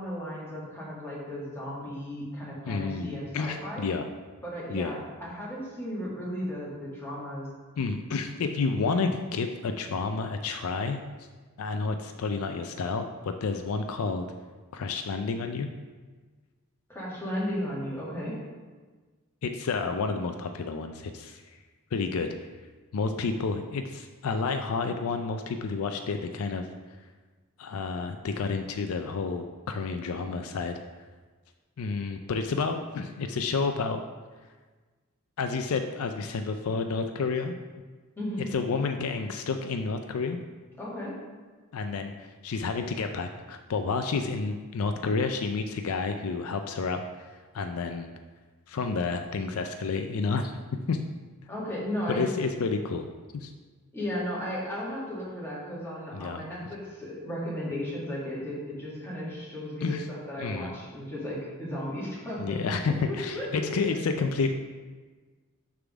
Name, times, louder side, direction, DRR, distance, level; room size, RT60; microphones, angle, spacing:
voice 1, 0.0-3.9 4.4-7.5 16.9-18.4 38.2-38.4 40.8-41.2 51.5-52.3 53.9-64.3, equal, 10° left, -7 dB, 2.1 m, -35 dB
voice 2, 2.7-4.0 4.7-4.9 7.8-11.0 11.6-14.3 14.7-15.7 19.4-21.4 21.9-22.3 22.9-26.7 27.6-30.7 31.8-34.0 35.4-37.6 38.5-40.4 41.7-47.0 47.5-48.1 48.7-50.5 50.9-51.0 52.1-53.1 53.3-53.5 56.1-56.4 59.8-60.1 60.4-60.7 62.4-64.5, left 4 dB, 75° left, 6 dB, 0.4 m, -30 dB
6.6 x 3.7 x 6.1 m, 1.4 s
head